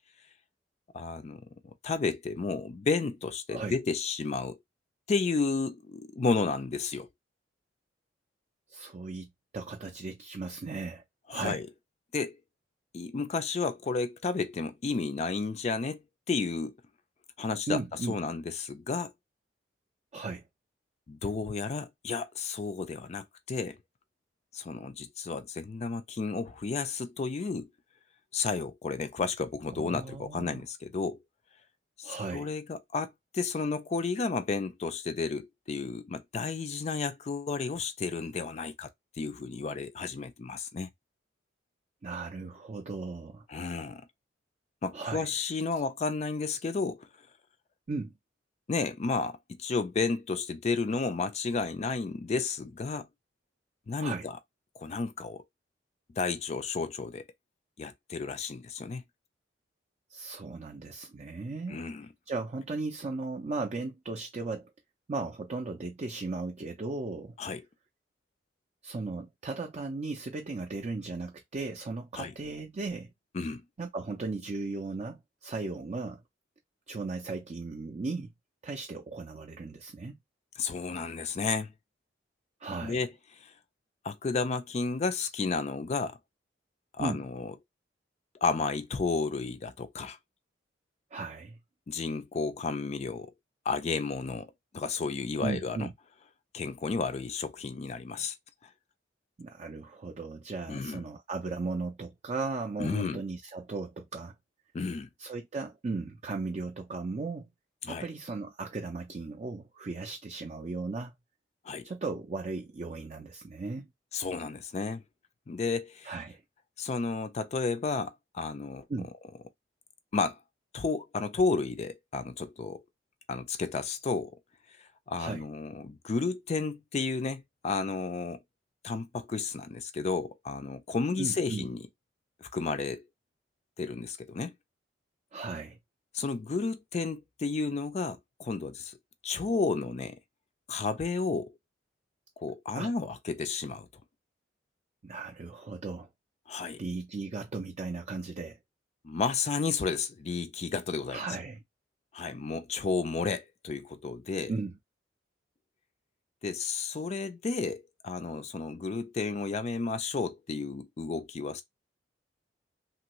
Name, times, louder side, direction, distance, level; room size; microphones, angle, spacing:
voice 1, 0.9-4.6 5.1-7.1 11.3-11.7 12.1-12.4 12.9-16.0 16.3-16.7 17.4-19.1 21.1-23.8 24.5-27.7 28.3-31.2 32.0-38.9 39.2-40.9 43.5-44.0 44.8-47.1 48.7-53.1 53.9-54.4 54.8-55.4 56.1-57.2 57.8-59.0 61.7-62.1 67.4-67.6 72.2-72.3 73.3-73.6 80.6-81.7 82.8-83.5 84.0-86.2 86.9-87.5 88.4-90.2 91.9-93.3 93.7-95.9 96.5-98.3 98.6-98.7 100.7-101.0 102.8-103.2 104.7-105.1 107.8-108.1 111.6-111.9 114.1-115.0 115.5-116.1 116.8-118.9 120.1-120.4 120.7-122.8 123.3-124.3 124.8-128.4 128.8-131.8 132.4-133.0 133.8-134.5 136.1-139.0 139.2-140.2 140.7-141.5 142.4-143.9 146.5-146.8 149.0-151.2 152.1-154.5 156.4-161.6, left 4 dB, 35° left, 0.3 m, -32 dB
voice 2, 8.7-9.3 9.5-11.0 11.3-11.6 17.7-18.2 20.1-20.4 29.8-30.6 32.0-32.5 42.0-43.4 44.9-45.3 47.9-48.1 54.0-54.3 60.1-61.8 62.3-64.7 65.1-67.3 68.8-73.1 73.8-76.2 76.9-78.3 78.6-80.2 82.6-83.1 87.0-87.2 91.1-91.6 95.4-95.9 99.4-104.4 105.2-107.5 107.9-111.1 111.8-113.9 116.0-116.4 118.9-119.1 125.2-125.4 131.2-131.7 135.3-135.8 142.7-142.9 145.0-146.1 146.8-148.6 151.1-151.6 154.5-154.7, right 3 dB, 40° right, 0.4 m, -36 dB
3.0 x 2.4 x 2.9 m
head